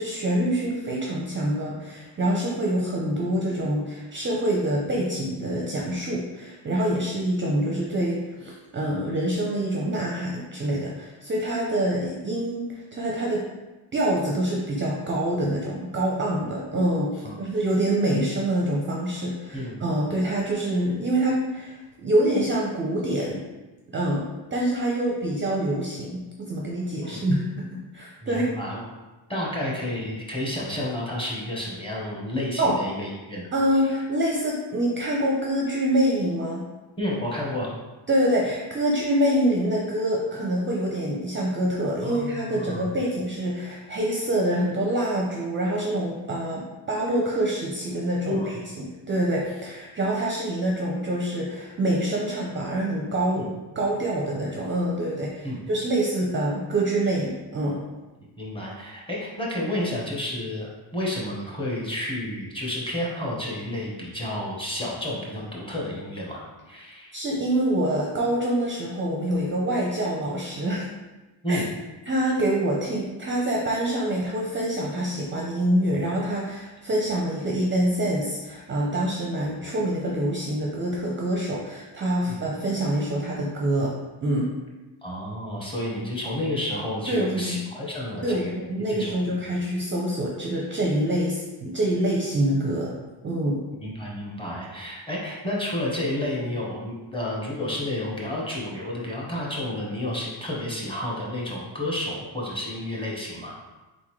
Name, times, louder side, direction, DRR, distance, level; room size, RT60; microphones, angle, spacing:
voice 1, 0.0-13.4 13.9-23.4 23.9-24.2 24.5-28.4 32.6-32.8 33.5-36.6 38.1-53.5 53.8-57.8 67.1-70.9 71.5-71.6 72.1-83.9 84.2-84.5 87.1-87.6 88.2-92.9 93.2-93.6, right 1 dB, 25° right, -3 dB, 0.6 m, -26 dB
voice 2, 28.2-28.8 29.3-33.5 37.0-37.7 42.0-42.9 48.3-48.5 53.4-53.5 55.4-55.6 58.4-60.7 60.9-66.4 66.7-67.2 71.4-71.7 82.3-82.5 85.0-88.5 88.9-89.2 93.8-103.6, left 1 dB, 10° left, -4 dB, 1.1 m, -30 dB
3.9 x 3.7 x 3.1 m, 1.2 s
cardioid pair, 120°, 46 cm